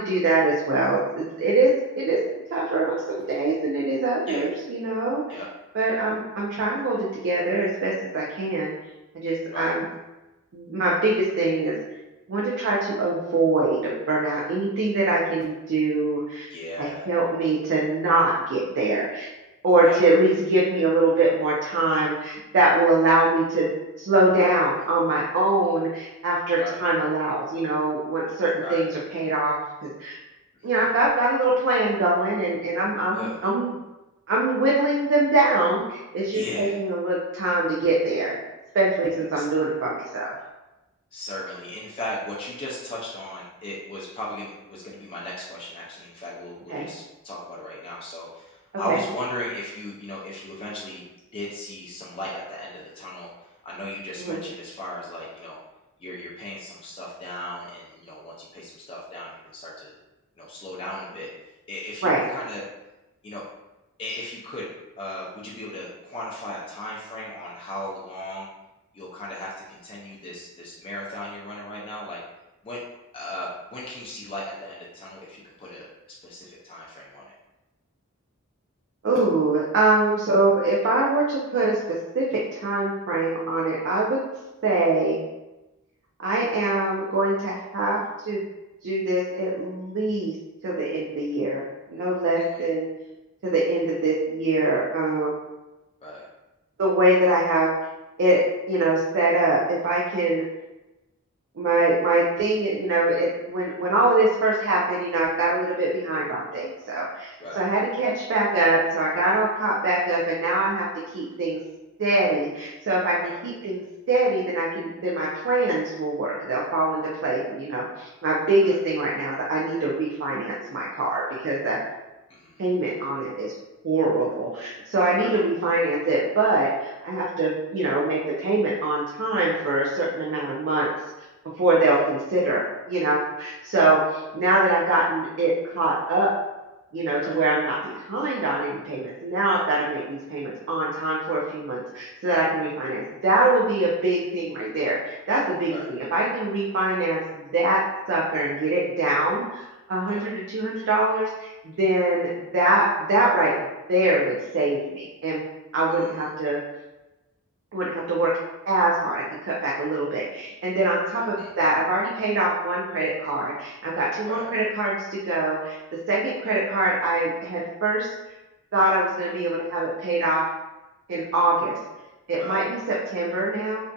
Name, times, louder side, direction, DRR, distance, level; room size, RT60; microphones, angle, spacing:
voice 1, 0.0-2.2 2.5-5.4 5.7-8.7 9.1-9.8 10.5-11.8 12.3-16.5 16.8-19.3 19.6-23.7 24.0-30.2 30.6-33.7 34.3-38.4 38.7-40.3 46.7-46.9 48.8-49.0 54.2-54.4 62.0-62.2 79.0-81.8 82.1-84.2 84.6-85.2 86.2-88.4 88.8-90.3 90.6-91.6 91.9-92.9 93.4-95.4 96.8-97.7 98.2-98.4 98.7-100.4 101.6-110.9 111.1-111.6 112.0-121.8 122.6-123.5 123.8-130.9 131.6-132.6 132.9-136.3 136.9-147.8 148.1-153.5 153.9-155.4 155.7-156.6 157.7-158.3 158.7-165.8 166.1-168.1 168.7-170.4 171.1-171.8 172.3-173.8, right 2 dB, 55° right, -4 dB, 0.4 m, -23 dB
voice 2, 16.5-17.1 19.8-20.0 26.6-26.8 28.6-28.8 30.6-30.8 33.1-33.4 36.3-36.8 39.4-39.5 41.1-51.0 51.3-53.3 53.6-55.6 56.0-59.9 60.4-61.3 61.7-62.6 63.2-63.4 64.0-64.7 65.0-68.5 68.9-72.2 72.6-72.8 73.1-75.9 76.2-77.3 92.4-92.7 96.0-96.2 107.4-107.6 113.2-113.4 118.6-118.8 122.3-122.6 125.2-125.4 131.8-132.0 137.2-137.4 145.7-145.9 150.1-150.2 155.9-156.3 161.3-161.5 164.2-164.5 172.4-172.6, left 1 dB, 25° left, -5 dB, 0.4 m, -36 dB
2.5 x 2.5 x 2.2 m, 0.99 s
head